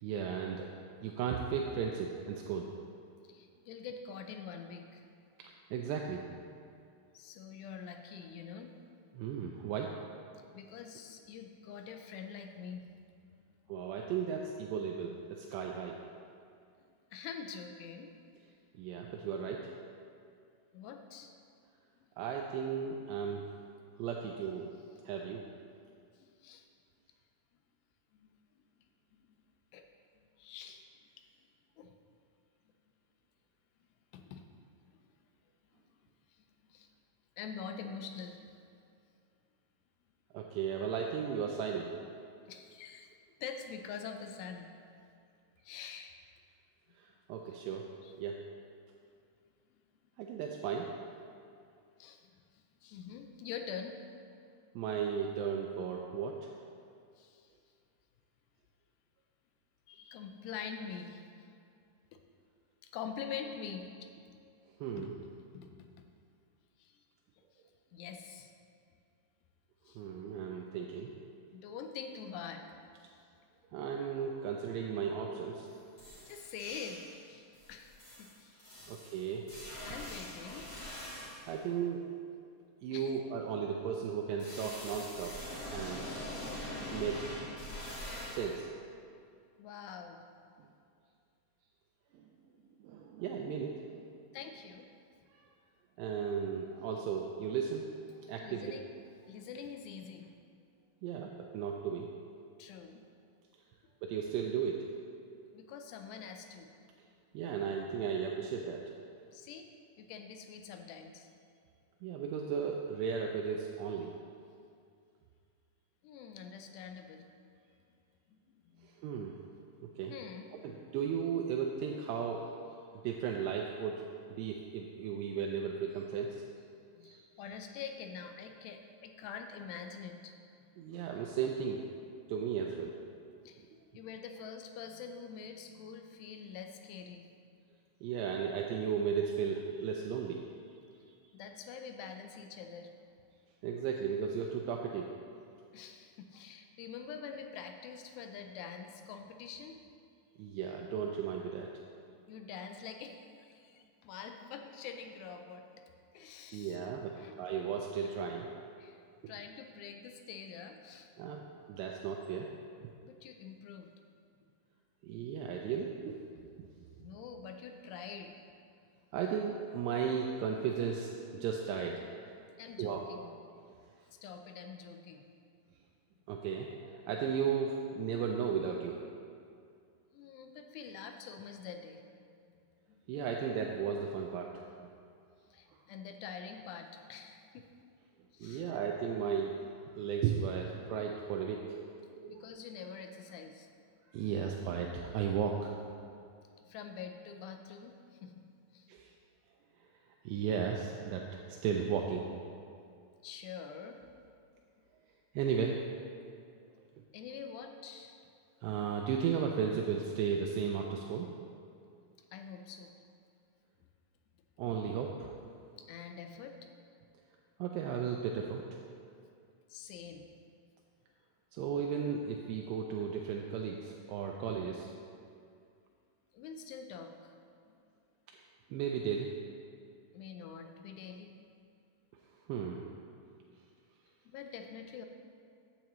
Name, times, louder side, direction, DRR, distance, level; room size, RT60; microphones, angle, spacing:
voice 1, 0.0-0.7 1.0-2.7 5.4-6.2 9.2-9.9 13.7-16.0 18.7-19.8 22.2-23.5 24.0-24.7 25.1-25.5 40.3-42.0 47.0-47.9 48.2-48.5 50.2-51.0 54.8-56.5 64.8-65.1 70.0-71.2 73.7-75.7 78.9-79.5 81.5-82.1 82.8-85.4 85.7-86.1 86.9-87.4 88.3-88.7 92.1-92.5 92.8-94.0 95.3-95.4 96.0-97.9 98.3-98.7 101.0-102.1 104.0-104.9 107.3-108.8 112.0-114.1 118.8-119.4 119.8-120.1 120.6-122.5 122.9-124.1 124.4-126.4 127.0-127.2 130.8-131.9 132.3-132.9 138.0-140.4 143.6-145.1 150.4-151.7 156.5-158.6 161.2-162.5 162.8-162.9 165.0-166.2 166.6-166.7 169.1-172.3 172.8-173.0 176.3-179.0 183.1-184.9 188.4-189.6 189.9-192.4 194.1-195.7 198.9-199.1 200.3-202.3 205.3-205.8 208.6-211.3 214.6-215.3 217.6-218.8 221.5-224.9 228.3-228.4 228.7-229.3 232.5-232.9, right 7 dB, 85° right, 1 dB, 2.7 m, -35 dB
voice 2, 3.3-5.0 7.1-8.7 10.5-12.8 13.3-13.4 13.8-13.9 16.9-18.1 20.7-21.3 22.0-22.1 24.9-25.0 26.2-26.7 28.1-28.6 29.1-29.3 29.7-29.8 30.2-30.8 31.8-31.9 34.1-34.5 35.0-35.1 36.3-36.9 37.4-38.6 42.5-43.1 43.4-44.7 45.6-46.2 47.5-47.6 48.0-48.1 52.0-54.0 54.6-54.8 57.2-57.5 59.9-61.3 62.1-62.2 62.8-64.1 65.0-66.1 66.8-67.0 67.5-67.6 67.9-68.5 69.9-70.0 71.5-72.7 76.3-78.9 79.8-80.7 82.9-83.2 89.6-90.2 94.3-94.9 98.4-98.9 99.3-100.3 102.6-103.0 105.5-106.7 109.3-109.7 110.0-111.3 116.0-117.3 118.3-118.9 120.1-120.5 126.9-130.4 133.4-137.3 141.3-142.9 145.7-149.8 152.3-155.7 156.1-156.8 157.2-157.4 158.8-161.1 163.0-163.9 167.0-168.3 172.6-173.3 174.1-175.2 180.1-182.0 182.9-183.0 185.5-187.7 188.3-188.7 192.0-193.7 196.6-198.4 198.7-198.9 203.2-204.0 206.7-206.8 207.1-208.3 212.0-213.0 215.9-216.7 219.7-220.3 226.3-227.3 227.7-227.8 230.1-231.3 234.3-235.1, left 7 dB, 80° left, 6 dB, 2.7 m, -46 dB
sound 1, 75.7-75.8 76.0-77.2 77.5-81.6 84.4-88.6, left 1 dB, 25° left, 2.4 m, -44 dB
14.0 x 8.6 x 3.1 m, 2.4 s
omnidirectional pair, 4.9 m